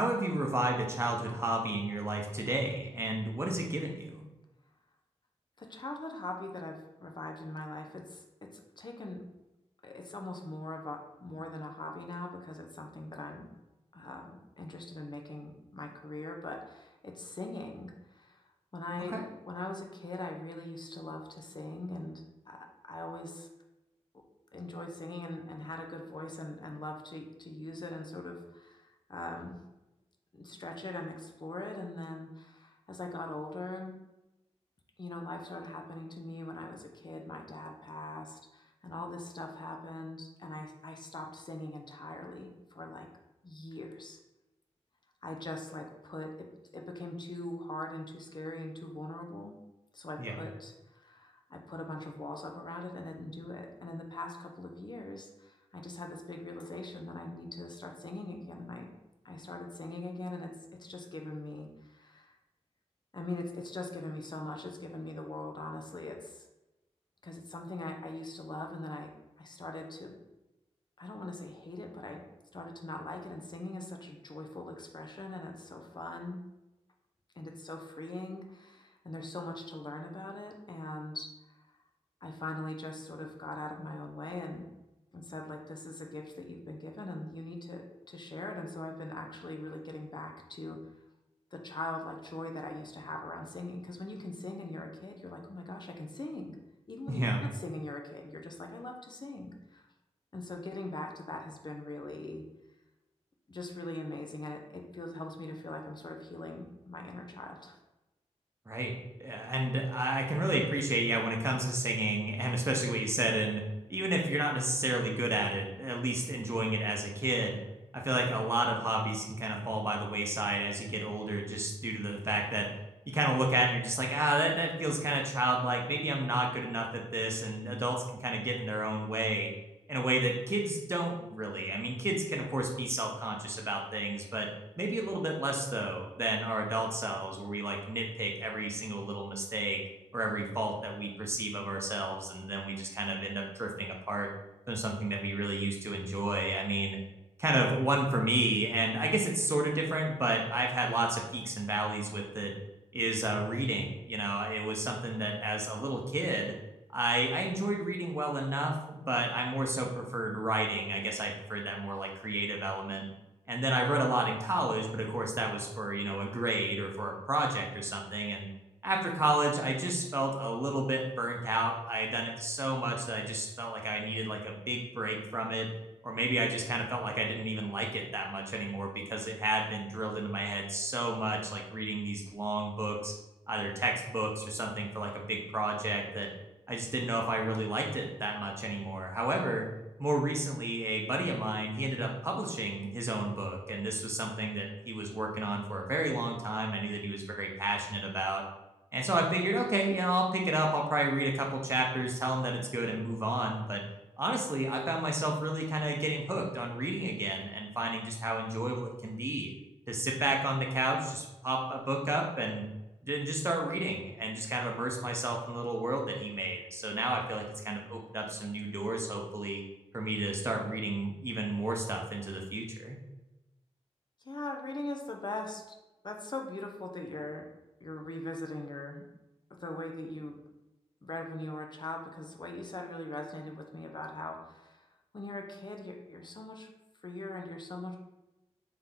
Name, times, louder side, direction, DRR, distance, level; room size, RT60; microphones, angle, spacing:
voice 1, 0.0-4.2 19.1-19.2 50.2-50.3 97.1-97.4 108.7-108.9 109.2-117.6 117.9-122.7 123.1-129.5 129.9-134.5 134.8-139.8 140.1-144.3 144.7-147.0 147.4-152.5 152.9-156.5 156.9-163.1 163.5-168.5 168.8-175.7 176.0-183.1 183.5-186.3 186.7-189.7 190.0-198.4 198.9-203.8 204.2-209.5 209.9-212.6 213.0-219.6 219.9-223.0, right 1 dB, 25° right, 1 dB, 0.7 m, -32 dB
voice 2, 5.6-9.2 9.8-13.4 13.9-19.2 19.5-23.5 24.1-24.2 24.5-29.6 30.3-34.0 35.0-43.1 43.4-44.2 45.2-46.5 46.7-49.5 49.9-58.9 59.2-60.5 60.8-62.4 63.1-66.5 67.2-69.1 69.4-70.2 71.0-72.2 72.5-76.4 77.4-81.6 82.2-84.7 85.1-91.0 91.5-96.6 96.9-99.9 100.3-102.4 103.5-107.8 224.2-225.8 226.0-227.4 227.8-229.0 229.5-230.4 231.0-234.9 235.1-236.7 237.0-238.0, left 2 dB, 40° left, 3 dB, 0.6 m, -42 dB
3.7 x 2.9 x 3.5 m, 1.0 s
wide cardioid pair, 70°, 12 cm